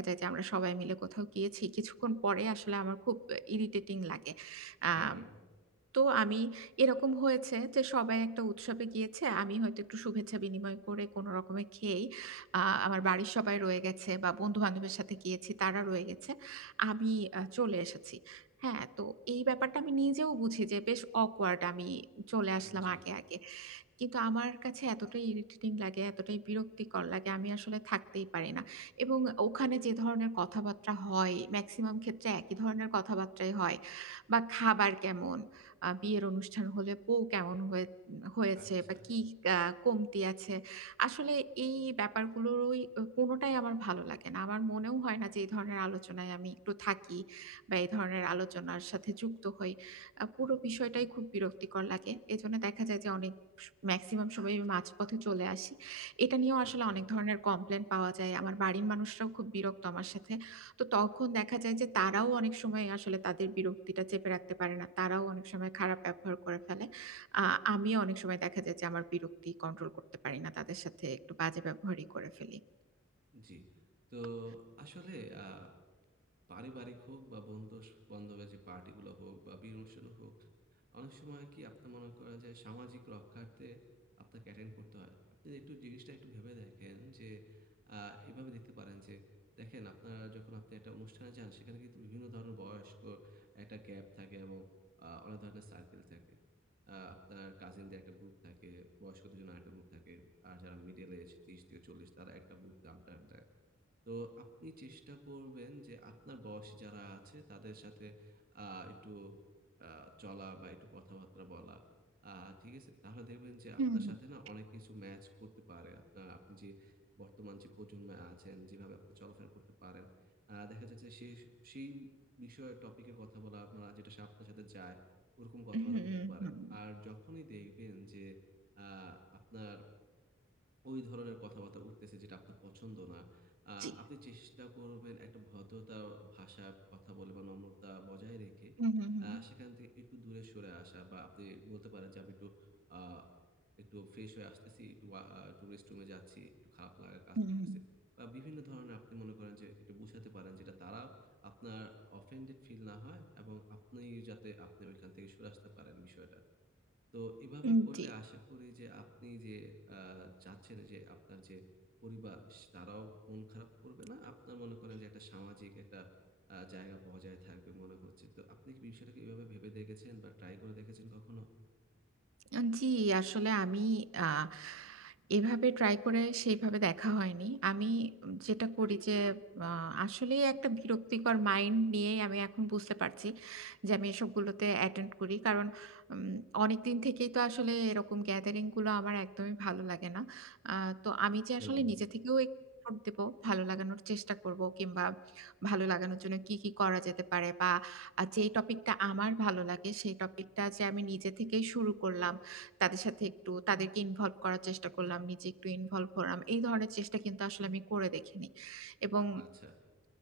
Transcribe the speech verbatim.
যায় যে আমরা সবাই মিলে কোথাও গিয়েছি। কিছুক্ষণ পরে আসলে আমার খুব ইরিটেটিং লাগে। আম তো আমি এরকম হয়েছে যে সবাই একটা উৎসবে গিয়েছে। আমি হয়তো একটু শুভেচ্ছা বিনিময় করে কোন রকমে খেয়েই আ আমার বাড়ির সবাই রয়ে গেছে বা বন্ধু-বান্ধবের সাথে গিয়েছি তারা রয়ে গেছে। আমি আ চলে এসেছি। হ্যাঁ? তো এই ব্যাপারটা আমি নিজেও বুঝি যে বেশ awkward আমি চলে আসলাম আগে, আগে। কিন্তু আমার কাছে এতটাই ইরিটেটিং লাগে, এতটাই বিরক্তিকর লাগে আমি আসলে থাকতেই পারি না। এবং ওখানে যে ধরনের কথাবার্তা হয় মেক্সিমাম ক্ষেত্রে একই ধরনের কথাবার্তাই হয়। বা খাবার কেমন, আ বিয়ের অনুষ্ঠান হলে বউ কেমন হয়ে হয়েছে বা কি আ কমতি আছে। আসলে এই ব্যাপারগুলোরই ও কোনটাই আমার ভালো লাগে না। আমার মনেও হয় না যে এই ধরনের আলোচনায় আমি একটু থাকি বা এই ধরনের আলোচনার সাথে যুক্ত হই। আ পুরো বিষয়টাই খুব বিরক্তিকর লাগে। এজন্য দেখা যায় যে অনেক স মেক্সিমাম সময় আমি মাঝপথে চলে আসি। এটা নিয়েও আসলে অনেক ধরনের কমপ্লেইন পাওয়া যায়। আমার বাড়ির মানুষরাও খুব বিরক্ত আমার সাথে। তো তখন দেখা যায় যে তারাও অনেক সময় আসলে তাদের বিরক্তিটা চেপে রাখতে পারে না। তারাও অনেক সময় খারাপ ব্যবহার করে ফেলে। আ আমিও অনেক সময় দেখা যায় যে আমার বিরক্তি কন্ট্রোল করতে পারি না। তাদের সাথে একটু বাজে ব্যবহারই করে ফেলি। জি। তো আসলে আ পারিবারিক হোক বা বন্ধুস বান্ধবের যে পার্টিগুলো হোক বা বিয়ের অনুষ্ঠান হোক, অনেক সময় কি আপনার মনে করেন যে সামাজিক রক্ষার্থে আপনাকে অ্যাটেন্ড করতে হয়? আপনি একটু জিনিসটা একটু ভেবে দেখেন যে আ এভাবে দেখতে পারেন যে দেখেন আপনারা যখন আপনি একটা অনুষ্ঠানে যান সেখানে কিন্তু বিভিন্ন ধরনের বয়স্ক একটা গ্যাপ থাকে এবং আ অনেক ধরনের সার্কেল থাকে। আ আপনার কাজিনদের একটা গ্রুপ থাকে, বয়স্কদের জন্য আরেকটা গ্রুপ থাকে। আর যারা মিডল এজ ত্রিশ থেকে চল্লিশ তারা একটা গ্রুপ আড্ডা দেয়। তো আপনি চেষ্টা করবেন যে আপনার বয়সী যারা আছে তাদের সাথে আ একটু আ চলা বা একটু কথাবার্তা বলা। আ ঠিক আছে? তাহলে দেখবেন যে হুম, আপনার হুম। সাথে না অনেক কিছু ম্যাচ করতে পারে। আপনার আপনি যে বর্তমান যে প্রজন্মে আছেন, যেভাবে আপনি চলাফেরা করতে পারেন। আ দেখা যাচ্ছে সেই সেই বিষয়ে টপিকে কথা বলা আপনার যেটা সা আপনার সাথে যায়, ওরকম হুম, কথাবার্তা বলতে পারেন। হুম। আর যখনই দেখবেন যে আ আপনার ওই ধরনের কথাবার্তা উঠতেছে যেটা আপনার পছন্দ না। আ জি। আপনি চেষ্টা করবেন একটা ভদ্রতা ভাষায় কথা বলে বা নম্রতা বজায় রেখে হুম, হুম, আ হুম। সেখান থেকে একটু দূরে সরে আসা বা আপনি বলতে পারেন যে, "আমি একটু আ একটু ফ্রেশ হয়ে আসতেছি, একটু আ একটু রেস্টরুমে যাচ্ছি, একটু খারাপ লাগা কাজ হুম, হুম। করতেছে।" বা বিভিন্ন ধরনের আপনি মনে করেন যে একটু বুঝাতে পারেন যেটা তারাও আপনার offended ফিল না হয় এবং আপনি যাতে আপনি ওইখান থেকে সরে আসতে পারেন বিষয়টা। তো এভাবে উম জি। করলে আশা করি যে আপনি যে আ চাচ্ছেন যে আপনার যে পরিবার স তারাও মন খারাপ করবে না। আপনার মনে করেন যে একটা সামাজিক একটা আ জায়গা বজায় থাকবে মনে হচ্ছে। তো আপনি কি বিষয়টাকে এভাবে ভেবে দেখেছেন বা ট্রাই করে দেখেছেন কখনো? আ জি, আসলে আমি আ এভাবে ট্রাই করে সেইভাবে দেখা হয়নি। আমি উম যেটা করি যে আ আসলেই একটা বিরক্তিকর মাইন্ড নিয়েই আমি এখন বুঝতে পারছি যে আমি এসবগুলোতে অ্যাটেন্ড করি। কারণ উম অনেকদিন থেকেই তো আসলে এরকম গ্যাদারিং গুলো আমার একদমই ভালো লাগে না। আ তো আমি যে আসলে হুম, নিজে থেকেও একটু এফোর্ট দেব, ভালো লাগানোর চেষ্টা করব কিংবা ভালো লাগানোর জন্য কি, কি করা যেতে পারে বা আ যেই টপিকটা আমার ভালো লাগে সেই টপিকটা যে আমি নিজে থেকেই শুরু করলাম। তাদের সাথে একটু তাদেরকে ইনভলভ করার চেষ্টা করলাম, নিজে একটু ইনভলভ হলাম। এই ধরনের চেষ্টা কিন্তু আসলে আমি করে দেখিনি। এবং আচ্ছা।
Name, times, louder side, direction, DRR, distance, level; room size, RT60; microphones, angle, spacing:
voice 1, 0.0-5.2 5.9-53.3 53.6-69.9 70.2-72.6 113.8-114.2 125.7-126.8 133.8-133.9 138.8-139.4 147.4-147.8 157.6-158.1 172.5-192.5 192.8-209.4, right 4 dB, 85° right, 19 dB, 0.7 m, -34 dB
voice 2, 4.9-5.4 22.6-23.1 38.6-39.1 56.6-57.0 73.3-73.7 74.1-75.8 76.5-83.8 84.2-85.2 85.4-89.2 89.6-94.6 95.0-96.4 96.9-103.4 104.1-109.4 109.8-111.8 112.2-120.1 120.5-122.1 122.4-125.0 125.4-128.4 128.8-129.9 130.8-138.7 139.2-142.5 142.9-143.3 143.8-147.4 148.2-151.1 151.4-156.4 157.1-161.6 162.0-166.1 166.5-171.5 191.6-192.0 209.4-209.8, right 1 dB, 45° right, 7 dB, 1.9 m, -51 dB
29.0 x 22.0 x 5.5 m, 1.3 s
head